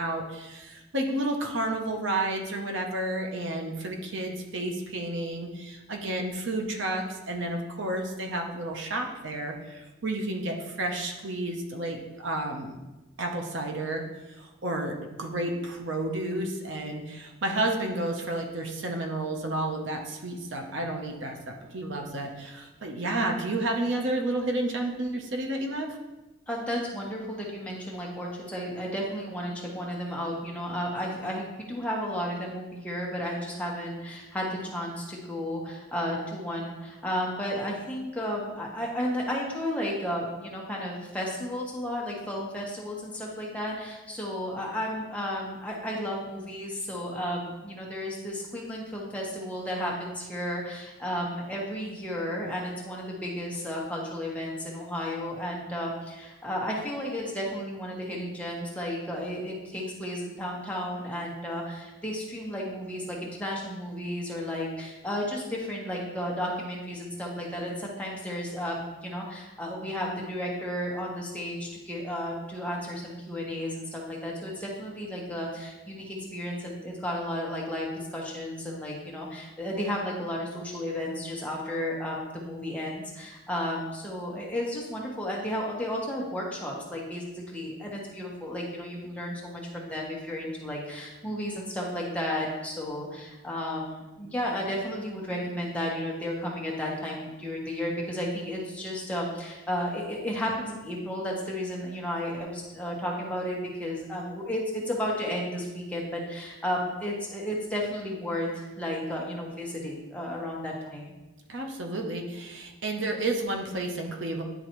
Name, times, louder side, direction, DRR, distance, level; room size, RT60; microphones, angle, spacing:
voice 1, 0.0-12.8 13.2-26.0 111.5-114.4, right 1 dB, 65° right, 2 dB, 0.8 m, -31 dB
voice 2, 26.5-111.1, equal, 5° left, -3 dB, 1.0 m, -33 dB
10.0 x 3.8 x 3.0 m, 1.1 s
head